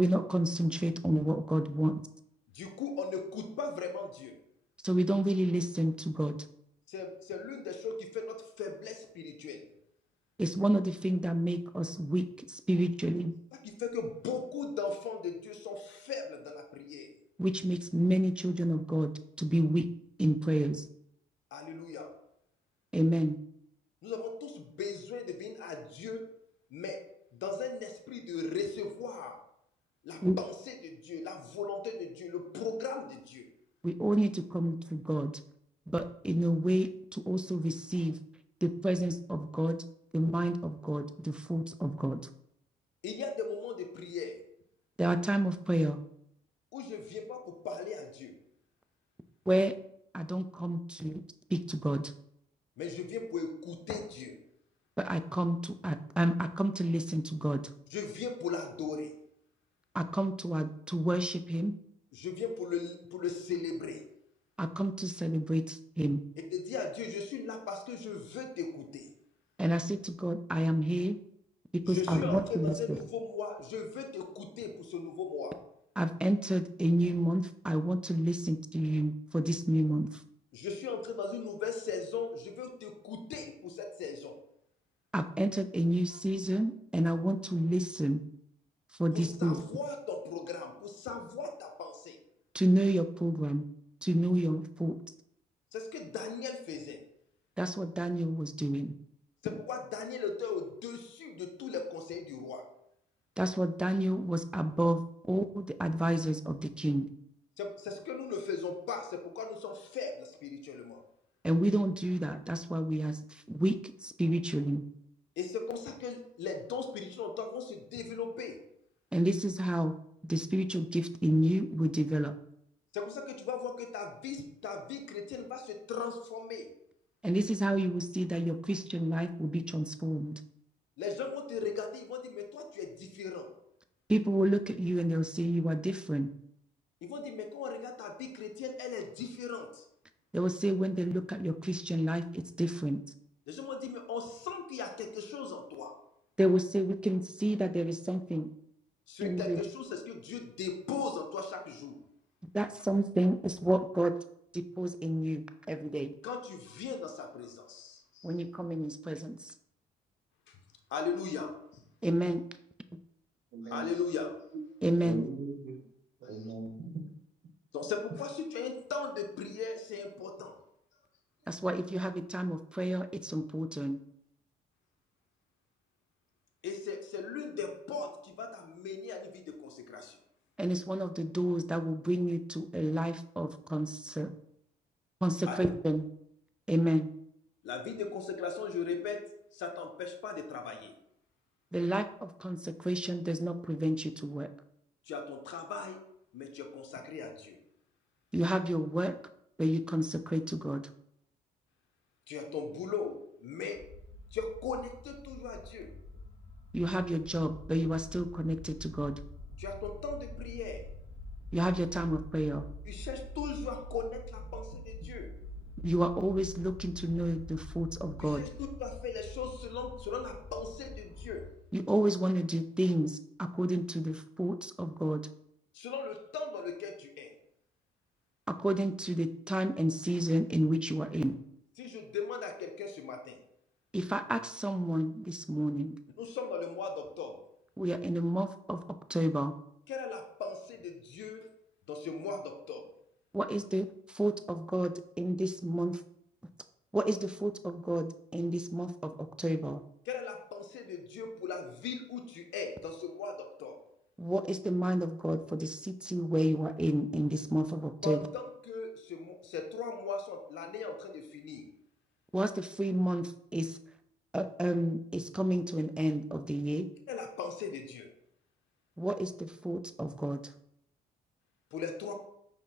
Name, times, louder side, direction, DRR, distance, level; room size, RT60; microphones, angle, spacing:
voice 1, 0.0-2.0 4.8-6.4 10.4-13.3 17.4-19.1 19.4-19.9 20.2-20.8 22.9-23.4 30.2-30.4 33.8-35.3 35.9-38.2 38.6-39.8 40.1-42.2 45.0-46.0 49.5-49.7 50.1-51.2 51.5-52.1 55.0-57.7 59.9-61.8 64.6-66.2 69.6-71.2 71.7-73.0 76.0-80.2 85.1-88.2 89.0-89.6 92.5-93.6 94.0-95.0 97.6-98.9 103.4-107.1 111.4-114.8 119.1-120.0 120.2-122.3 127.2-130.4 134.1-136.3 140.3-143.0 146.4-148.5 149.2-149.6 152.5-154.1 154.5-156.1 158.2-159.5 162.0-162.4 164.8-165.2 171.5-174.0 180.6-184.3 185.2-186.1 186.7-187.1 191.7-194.5 198.3-199.2 199.6-200.8 206.7-209.2 211.5-212.6 215.8-218.4 221.7-225.3 228.5-231.4 233.9-236.0 237.8-238.8 239.1-239.5 243.3-246.0 246.9-249.8 254.2-258.3 262.3-263.8 264.3-266.9 269.0-270.5, right 1 dB, 5° right, 9 dB, 0.4 m, -30 dB
voice 2, 2.5-4.4 6.9-9.7 13.6-17.1 21.5-22.1 24.0-26.2 26.7-27.0 27.3-29.4 30.0-33.5 43.0-44.4 46.7-48.3 52.8-54.4 57.9-59.1 62.1-64.0 66.5-69.1 71.8-75.5 80.5-84.3 89.1-92.2 95.7-97.0 99.4-102.6 107.6-111.0 115.4-118.5 122.9-126.7 131.0-133.5 137.0-139.8 143.5-145.9 149.1-152.0 156.2-158.4 160.5-160.6 160.9-161.8 163.6-164.4 167.7-170.5 176.6-180.2 185.5-185.6 187.6-189.2 189.5-190.9 195.1-196.0 196.3-197.6 202.3-203.2 203.4-203.8 204.3-205.9 209.6-210.8 212.9-215.3 218.2-221.4 225.7-227.3 231.8-233.4 236.2-237.3 239.9-241.4 241.9-242.8 250.1-253.7 258.0-261.6 267.1-268.1 271.7-272.1, left 5 dB, 70° left, 5 dB, 0.7 m, -38 dB
voice 3, 163.5-163.9 165.0-165.9 166.2-167.0, right 3 dB, 60° right, 5 dB, 0.9 m, -39 dB
sound 1, 203.8-221.5, left 2 dB, 25° left, 1.1 m, -45 dB
5.0 x 2.1 x 4.0 m, 0.73 s
supercardioid pair, 60°, 20 cm